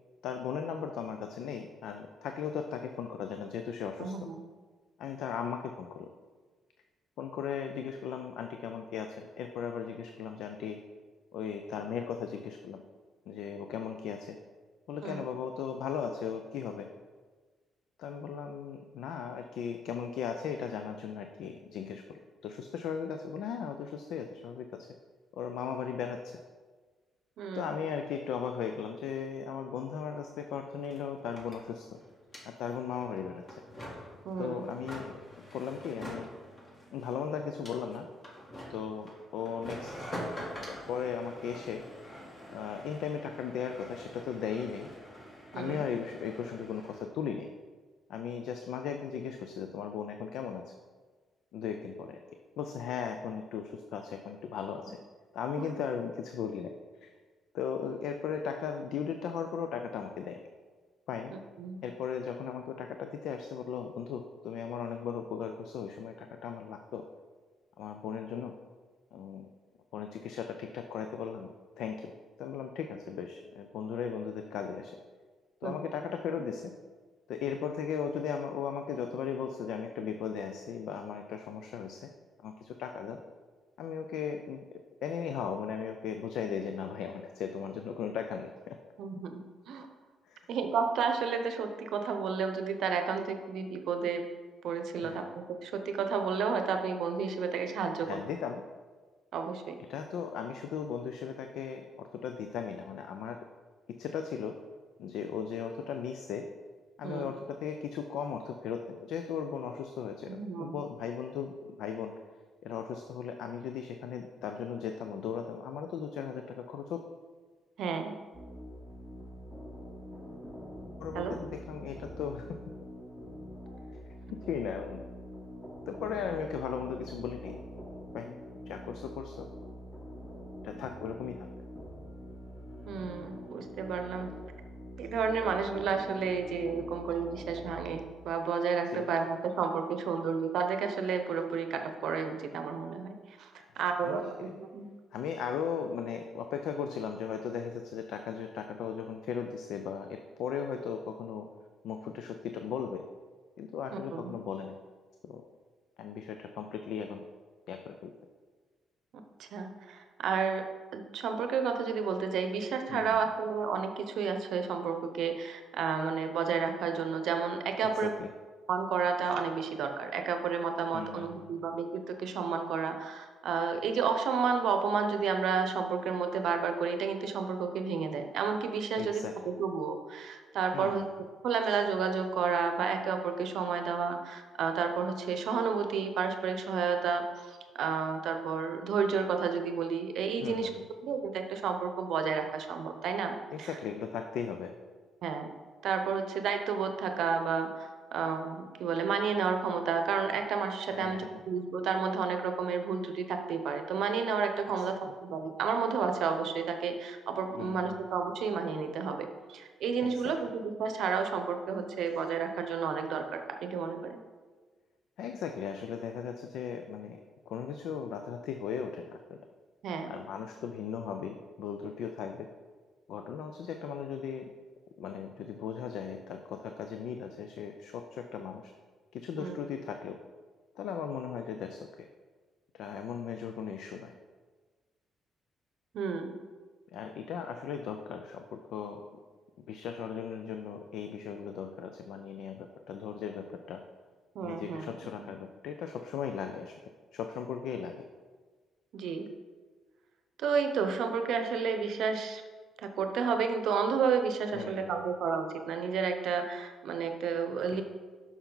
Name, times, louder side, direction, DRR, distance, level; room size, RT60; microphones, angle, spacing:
voice 1, 0.2-4.1 5.0-6.1 7.2-10.8 11.3-12.8 13.3-14.4 14.9-16.9 18.0-24.9 25.3-26.4 27.5-32.0 32.4-33.6 34.4-35.2 35.5-36.3 36.9-38.1 38.7-39.9 40.7-41.8 42.5-44.9 45.5-47.5 48.1-50.7 51.5-52.2 52.6-55.0 55.3-56.7 57.0-57.1 57.5-60.4 61.1-61.3 61.8-67.0 67.8-68.5 69.1-69.5 69.9-71.5 71.8-72.1 72.4-75.0 75.6-76.8 77.3-82.1 82.4-83.2 83.8-88.8 90.3-90.5 95.0-95.2 98.0-98.7 99.9-103.4 103.9-104.6 105.0-106.5 107.0-111.5 111.8-112.2 112.6-117.1 121.0-122.6 124.3-125.0 125.9-127.6 128.1-128.4 128.7-129.5 130.6-131.5 138.9-139.0 143.6-143.7 144.0-144.5 145.1-151.5 151.8-153.0 153.6-154.8 155.2-155.5 156.0-157.2 157.7-158.1 162.9-163.2 167.8-168.3 170.9-171.6 179.0-179.4 180.7-181.1 190.4-190.7 193.5-194.7 200.9-201.3 204.9-205.0 207.6-207.9 210.0-210.4 215.2-217.2 217.5-219.4 220.1-222.5 223.1-224.5 225.0-228.7 229.1-230.2 230.8-231.9 232.7-234.1 236.9-239.0 239.7-243.8 244.4-246.8 247.1-247.9 254.5-254.9 257.7-257.8, left 7 dB, 80° left, 6 dB, 0.4 m, -37 dB
voice 2, 4.0-4.4 15.0-15.2 27.4-27.7 34.2-34.7 45.5-45.8 55.6-55.7 61.3-61.8 75.6-75.7 89.0-89.3 89.7-89.9 90.5-94.2 94.6-98.2 99.3-99.7 107.0-107.3 110.3-110.8 117.8-118.1 121.1-121.4 132.9-134.3 135.0-144.9 153.9-154.4 159.4-160.6 160.9-168.1 168.7-181.0 181.4-190.7 191.0-193.7 195.2-195.5 195.8-214.2 219.8-220.1 229.3-229.6 235.9-236.3 244.3-244.9 245.2-245.3 248.9-249.3 250.4-252.4 252.8-257.8, right 5 dB, 75° right, 6 dB, 0.7 m, -31 dB
sound 1, 30.2-30.3 30.4-47.1, equal, 30° left, 1.8 m, -46 dB
sound 2, 118.3-138.0, equal, 10° left, 1.2 m, -45 dB
6.8 x 5.7 x 3.9 m, 1.4 s
cardioid pair, 90°, 0 cm